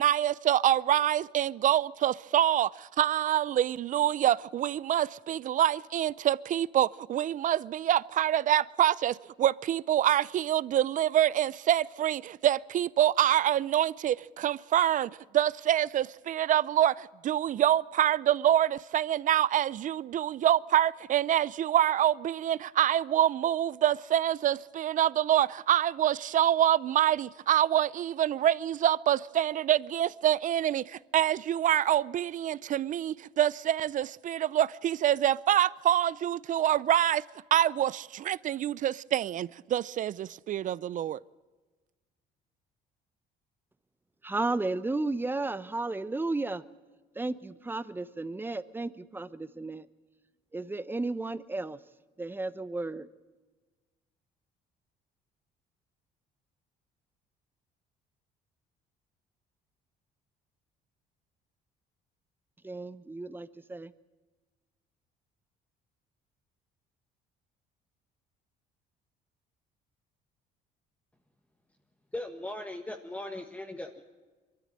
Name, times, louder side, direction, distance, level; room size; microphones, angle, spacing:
voice 1, 0.0-37.2 37.5-41.2, right 11 dB, 50° right, 0.6 m, -26 dB
voice 2, 44.2-46.6 47.1-49.9 50.5-51.8 52.2-53.1 62.6-63.9, right 2 dB, 10° right, 0.9 m, -33 dB
voice 3, 72.1-74.0, left 1 dB, 10° left, 1.5 m, -38 dB
23.5 x 13.5 x 8.9 m
cardioid pair, 110°, 17 cm